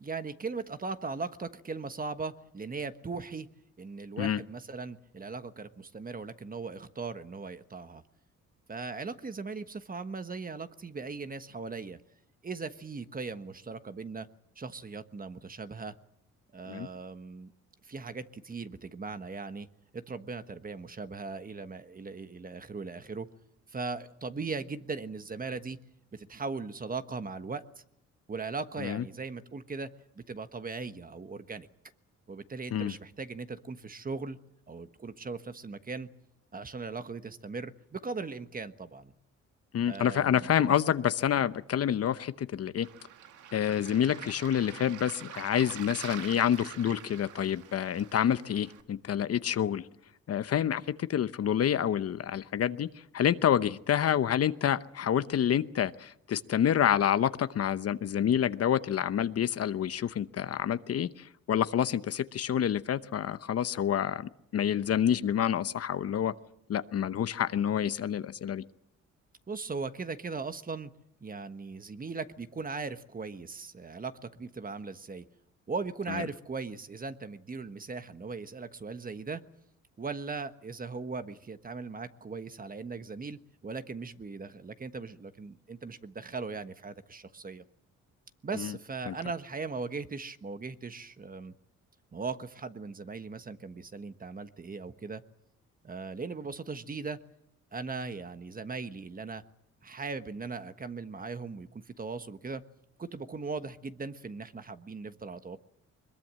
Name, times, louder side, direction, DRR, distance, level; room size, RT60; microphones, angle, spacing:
voice 1, 0.0-3.5 3.8-8.0 8.7-12.0 12.4-14.3 14.6-15.9 16.5-17.5 17.8-19.7 19.9-23.3 23.7-25.8 26.1-27.6 28.3-29.9 30.1-31.7 32.3-34.4 34.7-36.1 36.5-39.1 39.8-40.8 69.5-70.9 71.2-75.2 75.7-79.4 80.0-87.6 88.4-91.5 92.1-95.2 95.8-97.2 97.7-99.4 99.8-102.6 103.0-105.6, right 4 dB, 30° right, 10 dB, 1.3 m, -39 dB
voice 2, 39.7-42.9 43.5-49.9 50.3-52.9 53.1-66.3 66.7-68.6 76.1-76.2 88.5-88.8 89.1-89.2, left 9 dB, 55° left, 13 dB, 0.9 m, -28 dB
Waves surf, 42.8-48.8, right 9 dB, 75° right, 1.9 m, -46 dB
22.0 x 21.5 x 7.6 m, 0.79 s
cardioid pair, 90°, 30 cm